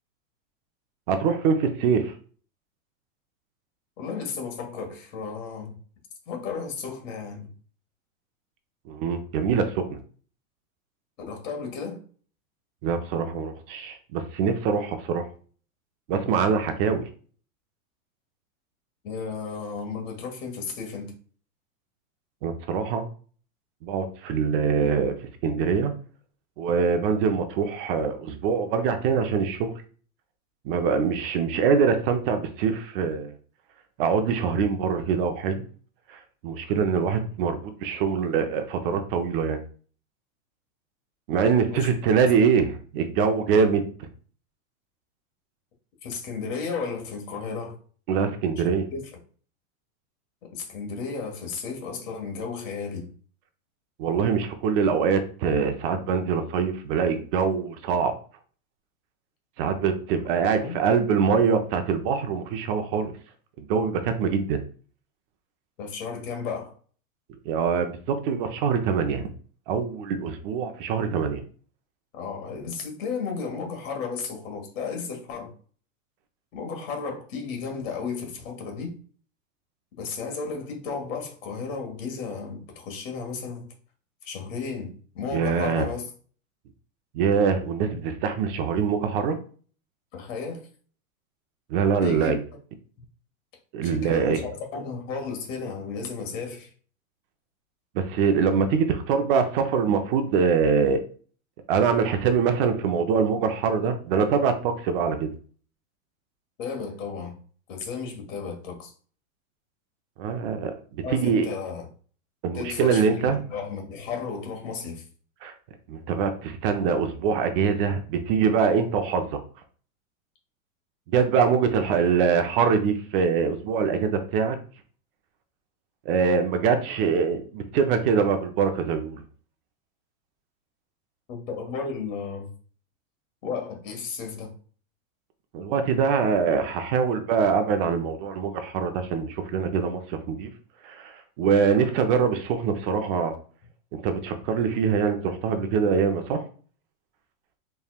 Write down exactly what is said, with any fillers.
هتروح فين في الصيف؟ والله لسه بفكر آه، بفكر أروح السخنة يعني. مم، جميلة السخنة. رحتها قبل كده؟ لا بصراحة ما رحتش، بس نفسي اروحها بصراحة. بسمع عنها حكاوي. آه، أمال بتروح فين في الصيف أنت؟ انا بصراحة بقعد في ال- في اسكندرية، وبنزل مطروح اسبوع وبرجع تاني عشان الشغل. ما بقى مش مش قادر استمتع بالصيف. اقعد لي شهرين بره كده او حاجة. المشكلة ان الواحد مربوط بالشغل فترات طويلة يعني. مع ان الصيف مش السنة دي ايه، الجو جامد. في اسكندرية ولا في القاهرة؟ لا عشان اسكندرية. تفرق. اسكندرية في الصيف أصلا جو خيالي. والله مش في كل الأوقات، آه، ساعات بنزل أصيف بلاقي الجو صعب. ساعات بتبقى قاعد في قلب المية بتاعت البحر ومفيش هوا خالص. الجو بيبقى كاتمة جدا. ده في شهر كام بقى؟ يعني بالظبط بيبقى في شهر تمانية، أول أسبوع في شهر تمانية. اه بس تلاقي موجة موجة حارة بس وخلاص، ده عز الحر. موجة حارة بتيجي جامدة قوي في الفترة دي. بس عايز اقول لك دي بتقعد بقى في القاهرة والجيزة، بتخش لها مثلا في شهرين موجة حارة ياه. بس. ياه، والناس بتستحمل شهرين موجة حارة؟ تخيل. لا لا لا. تيجي. عشان كده انا مش ال- عارف عنها خالص هنا، أنا لازم اسافر. بس لما تيجي تختار بقى السفر المفروض، آه، أنا أعمل حسابي مثلا في موضوع الموجة الحارة ده ده أنا تابع الطقس بقى على كده. تابع طبعا، بس ازاي مش بتابع الطقس؟ آه، عارف انت بتيجي. المشكلة إن تطفش أنت، كده من الحر وتروح مصيف. انت بقى بتستنى اسبوع اجازه، بتيجي بقى انت وحظك. جت بقى موجة الح- الحر دي في اسبوع الاجازه بتاعك. آه، ما جاتش، آه، بتسيبها كده بقى بالبركه زي ما بيقولوا. انت اخبار ال- وقتك ايه في الصيف ده؟ الوقت ده آه، هحاول بقى ابعد عن الموضوع الموجة الحارة ده عشان نشوف لنا كده مصيف نضيف. ونفسي اجرب السخنه بصراحه. انت بتفكر لي فيها يعني، انت رحتها قبل كده ايام صح؟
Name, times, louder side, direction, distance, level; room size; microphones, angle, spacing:
voice 1, 1.1-2.1 8.9-10.0 12.8-15.2 16.1-17.0 22.4-23.0 23.8-25.1 25.4-25.9 26.6-29.7 30.6-33.3 34.0-35.6 36.1-39.6 41.3-44.1 48.1-48.9 54.0-58.1 59.6-63.1 63.6-64.6 67.4-69.3 69.7-71.4 85.3-85.9 87.1-89.4 91.7-92.4 93.7-94.4 97.9-101.0 101.7-105.3 110.2-111.5 112.4-113.4 115.4-115.5 115.9-119.4 121.1-124.6 126.1-129.2 135.5-140.5 140.8-143.3 143.9-146.5, right 6 dB, 40° right, 0.7 m, -24 dB
voice 2, 4.0-5.8 6.3-7.5 11.3-12.0 19.0-21.1 41.7-41.9 42.6-42.7 46.0-47.8 48.9-49.0 50.4-53.1 60.5-60.8 65.8-66.7 72.1-75.5 76.5-79.0 79.9-83.7 84.2-86.1 90.1-90.7 92.0-92.4 93.8-96.7 106.6-107.3 107.7-108.9 111.0-111.9 112.5-115.0 131.3-132.5 133.4-134.6, left 5 dB, 65° left, 1.6 m, -33 dB
4.4 x 3.5 x 2.4 m
hypercardioid pair, 140°, 41 cm